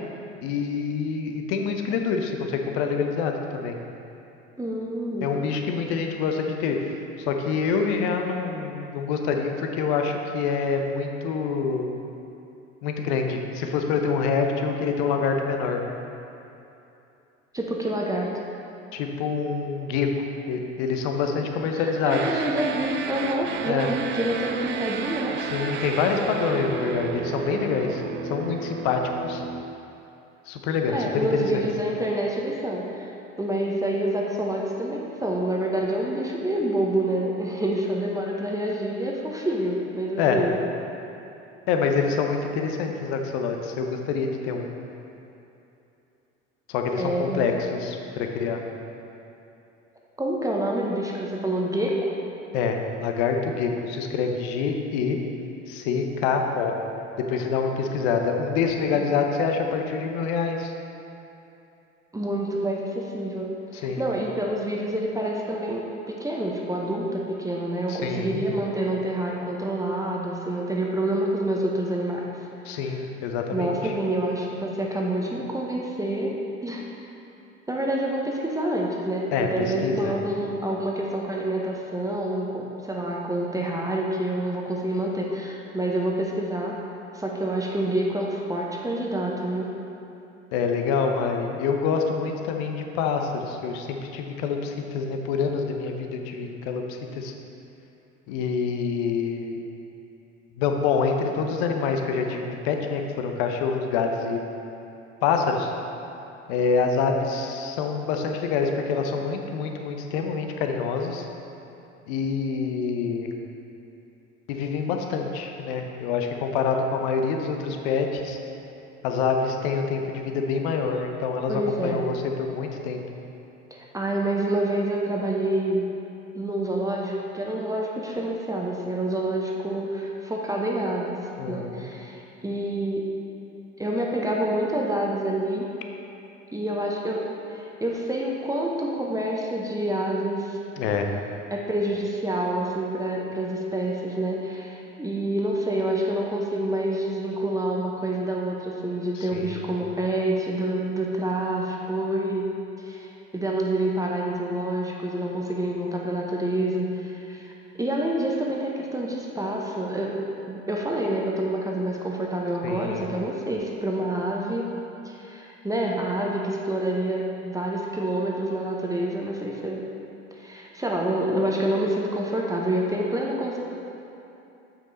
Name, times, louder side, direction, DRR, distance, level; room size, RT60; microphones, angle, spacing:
voice 1, 0.4-3.7 5.2-6.8 7.2-11.9 12.8-15.8 18.9-20.1 20.5-22.2 23.7-23.9 25.4-29.4 30.5-31.6 40.2-40.4 41.7-44.7 46.7-48.6 52.5-55.2 55.7-56.7 57.2-60.7 63.7-64.0 67.9-68.5 72.6-73.9 79.3-80.1 90.5-97.3 98.3-99.6 100.6-104.4 105.2-105.7 106.5-111.3 112.1-113.3 114.5-118.4 119.0-123.0 131.4-131.8 140.8-141.1 149.1-149.6 162.6-163.1, left 5 dB, 60° left, 3 dB, 0.9 m, -26 dB
voice 2, 4.6-5.3 17.5-18.3 21.7-25.4 30.9-40.6 47.0-47.4 50.2-52.2 58.9-59.0 62.1-72.3 72.9-73.1 73.5-76.3 76.6-76.8 77.7-86.7 87.1-89.7 121.5-122.0 123.7-125.9 126.3-131.2 131.5-133.0 133.8-135.7 136.5-137.2 137.5-140.6 141.5-152.5 152.8-157.5 157.8-164.7 165.0-169.8 170.4-173.6, right 1 dB, 10° right, -2 dB, 1.0 m, -27 dB
sound 1, 22.1-29.6, right 7 dB, 30° right, 0.4 m, -32 dB
7.5 x 5.9 x 4.0 m, 2.9 s
figure-of-eight pair, 65°, 36 cm